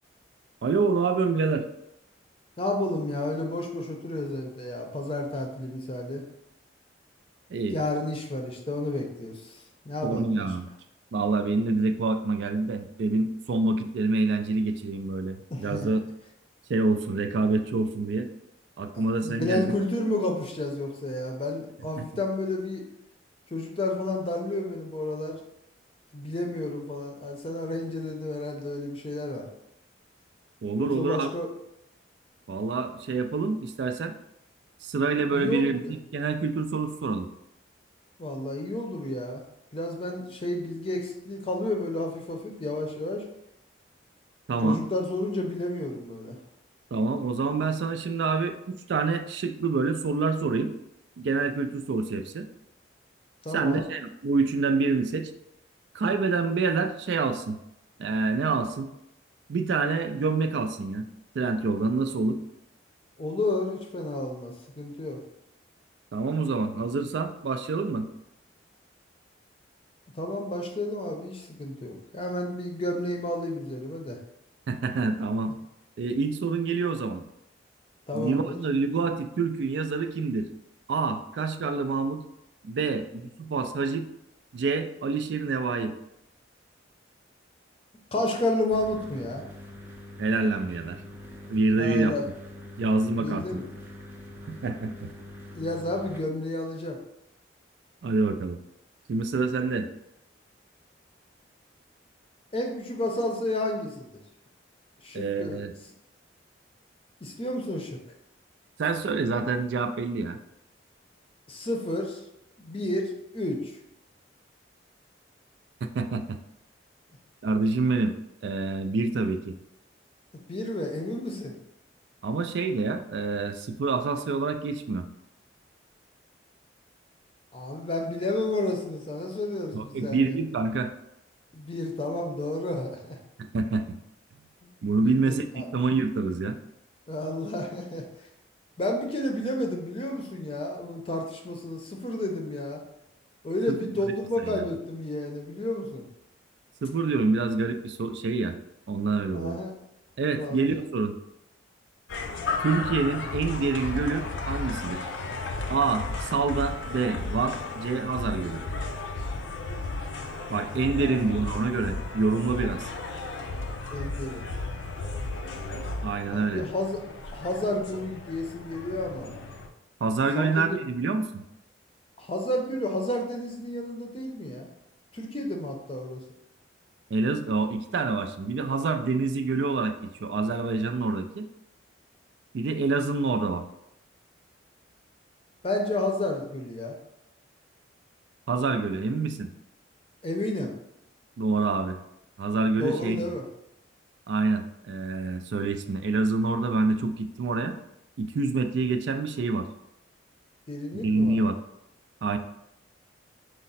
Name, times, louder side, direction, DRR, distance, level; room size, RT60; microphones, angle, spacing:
voice 1, 0.6-1.7 7.5-7.8 10.0-10.7 11.1-16.0 16.7-18.3 18.8-19.7 22.0-22.1 30.6-31.3 32.5-34.1 34.8-37.3 44.5-44.8 46.9-50.7 51.2-52.5 53.5-55.3 55.9-57.6 58.0-58.9 59.5-61.1 61.3-62.4 66.1-68.1 74.7-75.5 76.0-77.2 78.1-80.5 80.9-82.2 82.6-84.1 84.5-85.9 90.2-91.0 91.5-92.1 92.8-93.6 94.5-95.1 98.0-98.6 99.1-99.9 105.1-105.7 108.8-110.4 115.9-116.4 117.4-118.1 118.4-119.5 122.2-125.1 129.7-130.9 133.4-134.0 134.8-136.6 143.7-143.8 144.5-144.6 146.8-148.6 148.9-149.6 150.2-151.2 152.6-155.0 155.7-158.6 160.5-162.8 166.0-166.6 170.0-171.4 177.1-181.5 182.5-183.6 188.5-189.5 191.4-192.0 192.4-193.2 194.3-197.7 198.2-199.7 201.0-201.6 202.2-202.4, right 3 dB, 65° right, 7 dB, 0.3 m, -27 dB
voice 2, 2.6-6.2 7.7-10.5 15.5-15.9 18.9-22.8 23.5-25.4 26.1-29.5 30.8-31.5 35.3-35.9 38.2-39.4 39.7-43.2 44.6-46.4 53.4-53.9 63.2-65.2 70.1-74.2 78.1-78.6 88.1-89.4 91.8-92.3 93.2-93.6 95.5-97.0 102.5-104.2 105.0-105.6 107.2-108.0 111.5-112.2 112.6-113.7 120.5-121.5 127.5-130.4 131.5-133.2 134.6-134.7 135.0-135.6 137.1-138.1 138.8-142.8 143.4-146.1 149.3-149.7 150.3-150.8 161.0-161.3 163.9-164.5 166.3-167.0 167.3-169.3 170.3-170.8 172.2-174.7 175.1-176.2 185.6-186.9 190.2-190.7 192.8-193.4 200.7-201.4, left 1 dB, 30° left, 2 dB, 0.6 m, -31 dB
sound 1, 88.7-96.2, left 1 dB, 10° right, 0.5 m, -44 dB
sound 2, 152.1-169.7, left 3 dB, 85° left, 0.5 m, -34 dB
4.7 x 2.1 x 4.0 m, 0.81 s
head